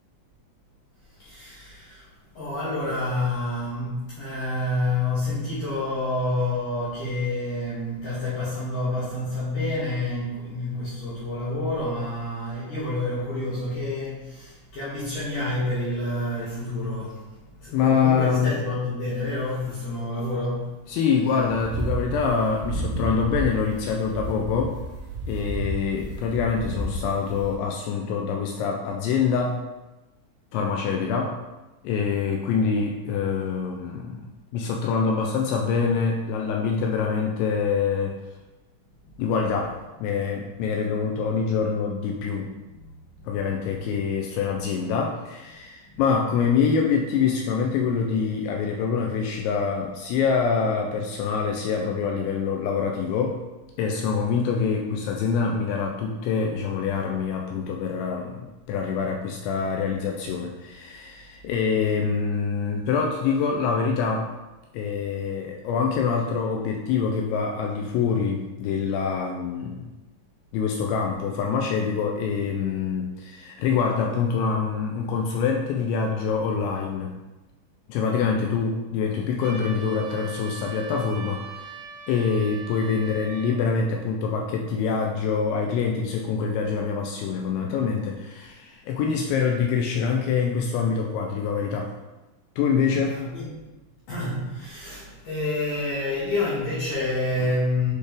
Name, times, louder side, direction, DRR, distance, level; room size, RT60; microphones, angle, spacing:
voice 1, 1.1-2.1 2.3-20.7 21.1-21.6 39.0-39.4 39.6-39.7 42.6-42.9 43.3-43.9 45.8-46.0 93.0-93.5 94.1-97.9, left 2 dB, 55° left, -11 dB, 2.6 m, -29 dB
voice 2, 17.7-18.5 20.9-24.8 25.3-29.6 30.5-31.4 31.8-38.2 39.2-42.5 43.2-53.4 53.8-64.3 64.7-69.9 70.5-77.2 77.9-81.8 82.1-91.9 92.6-93.2, left 5 dB, 85° left, 1 dB, 2.6 m, -25 dB
sound 1, 21.4-27.6, right 2 dB, 90° right, 1.9 m, -31 dB
Trumpet, 79.4-83.6, right 7 dB, 65° right, 3.3 m, -41 dB
8.3 x 4.3 x 3.4 m, 1.1 s
omnidirectional pair, 5.8 m